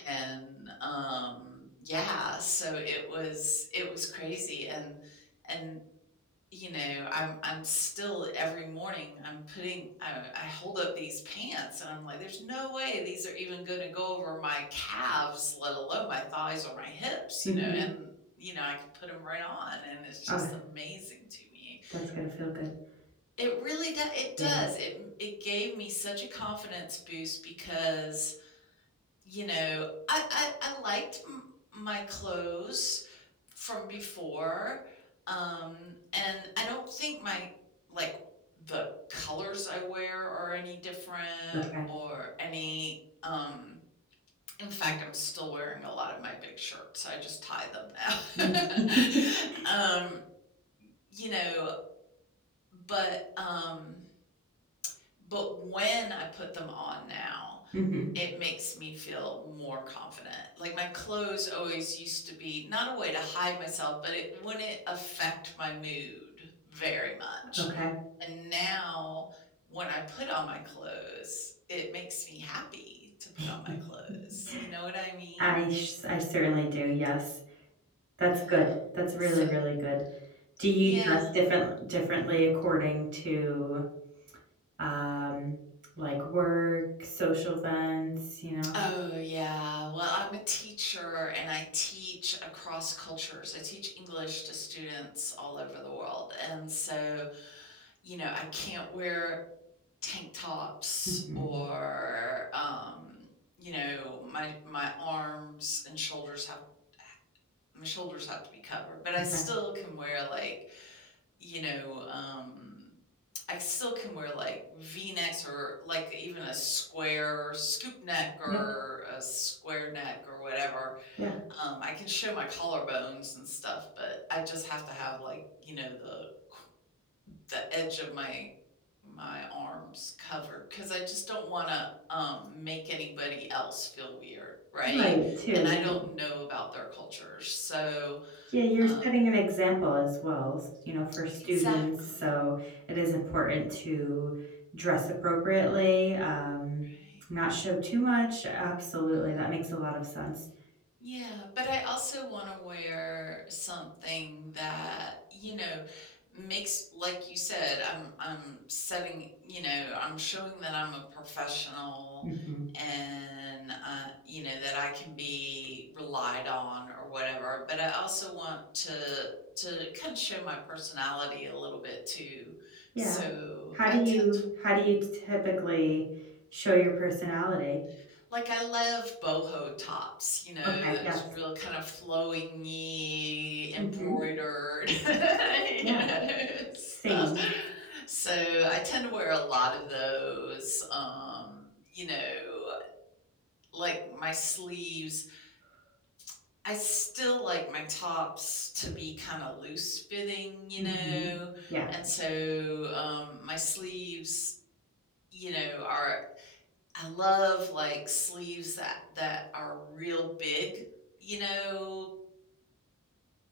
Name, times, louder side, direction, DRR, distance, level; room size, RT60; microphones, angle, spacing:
voice 1, 0.0-5.8 6.5-18.1 18.4-20.4 20.7-22.1 23.4-28.5 29.2-31.4 31.7-33.2 33.6-37.5 37.9-38.1 38.7-38.8 39.1-42.9 43.2-43.8 44.6-50.2 50.8-51.7 52.7-54.1 55.2-57.7 58.1-67.8 68.2-69.4 69.7-73.7 74.3-75.6 78.4-78.7 79.3-79.5 80.8-81.3 88.7-99.4 100.0-103.3 103.6-106.6 107.0-107.1 107.7-108.4 108.6-111.1 111.4-112.9 113.5-125.4 125.6-126.2 126.5-126.6 127.5-128.5 129.0-135.1 135.5-138.5 138.8-139.1 141.4-142.2 146.8-147.2 149.1-149.4 151.0-162.2 162.7-169.3 169.6-174.4 178.1-192.8 193.7-195.5 196.6-204.5 205.3-206.6 206.9-210.8 211.2-212.0, left 1 dB, 65° left, 0 dB, 0.8 m, -35 dB
voice 2, 17.4-17.8 20.3-20.5 21.9-22.7 24.4-24.6 41.5-41.9 48.4-48.5 48.8-48.9 49.1-49.2 49.5-49.6 57.7-58.1 67.5-67.9 73.4-73.7 74.4-74.8 75.4-77.4 78.2-80.0 80.6-83.8 84.8-85.6 86.0-88.7 101.0-101.6 109.3-109.4 118.5-118.6 121.2-121.4 134.8-135.9 138.5-140.6 140.8-141.9 142.2-144.5 144.7-146.8 147.3-150.3 162.2-162.6 172.9-173.2 173.7-176.0 176.5-177.8 180.6-181.2 183.8-184.2 185.8-186.1 187.0-187.4 200.8-201.3 201.7-201.9, right 1 dB, 55° right, -2 dB, 1.2 m, -29 dB
2.8 x 2.4 x 2.2 m, 0.76 s
head